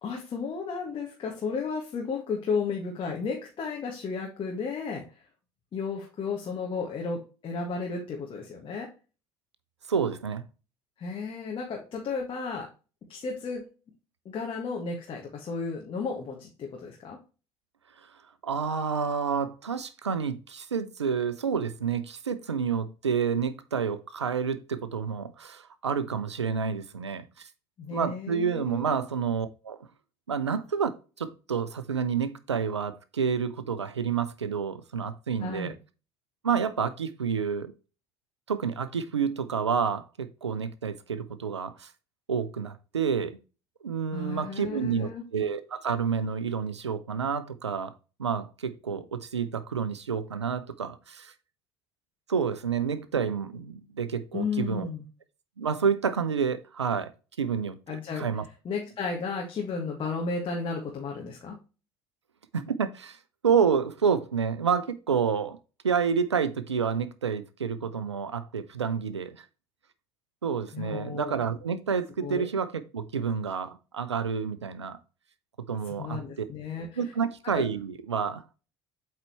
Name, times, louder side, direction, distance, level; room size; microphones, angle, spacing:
voice 1, 0.0-5.2 5.7-8.9 11.0-12.7 13.1-13.6 14.3-17.2 27.8-29.0 35.4-35.7 44.1-45.2 54.3-55.0 57.9-58.2 58.6-61.6 70.7-71.3 72.2-72.5 75.9-77.0 77.4-77.6, left 4 dB, 40° left, 1.8 m, -33 dB
voice 2, 9.9-10.4 18.4-27.5 27.9-29.8 30.3-35.7 36.4-37.7 38.5-41.9 42.3-43.4 43.8-47.9 48.2-51.3 52.3-54.9 55.6-57.1 57.4-57.8 58.2-58.4 62.5-63.2 63.4-65.6 65.8-69.4 70.4-75.0 75.7-76.2 77.0-78.4, right 6 dB, 85° right, 0.6 m, -29 dB
8.0 x 4.3 x 3.1 m
figure-of-eight pair, 60°, 14 cm